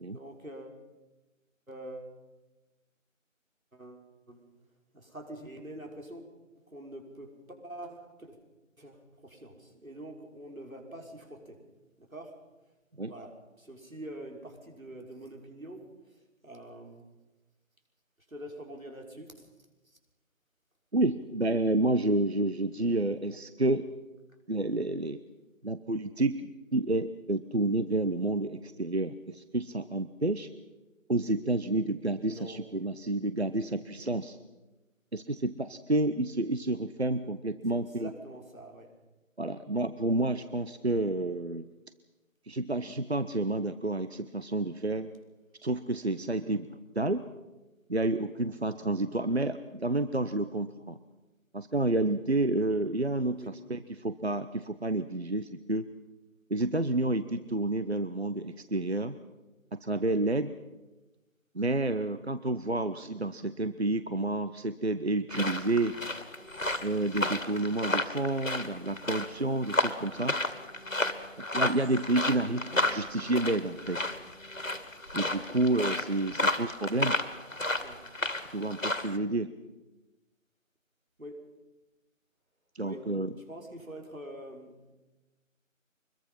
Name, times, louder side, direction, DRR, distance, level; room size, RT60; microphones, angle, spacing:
voice 1, 0.1-0.8 1.7-2.1 3.7-4.5 4.9-6.3 6.6-8.4 8.8-11.6 12.0-12.4 13.0-17.0 18.3-19.5 19.9-20.0 32.3-32.6 37.7-38.9 53.3-53.5 77.8-78.1 81.2-81.4 82.8-83.2 83.5-84.9, right 1 dB, 85° right, 2 dB, 5.8 m, -45 dB
voice 2, 20.9-23.9 24.5-25.2 25.6-30.5 31.1-34.4 35.1-38.1 39.4-41.7 42.5-45.1 45.6-46.7 46.9-47.3 47.9-51.0 51.5-55.9 56.5-59.2 59.7-60.5 61.5-66.0 66.8-70.3 71.4-74.2 75.1-77.2 78.5-79.5 82.7-83.3, right 2 dB, 50° right, 12 dB, 0.9 m, -30 dB
sound 1, 65.3-79.2, left 1 dB, 75° left, 2.3 m, -32 dB
25.5 x 22.0 x 5.8 m, 1.1 s
figure-of-eight pair, 175°, 40 cm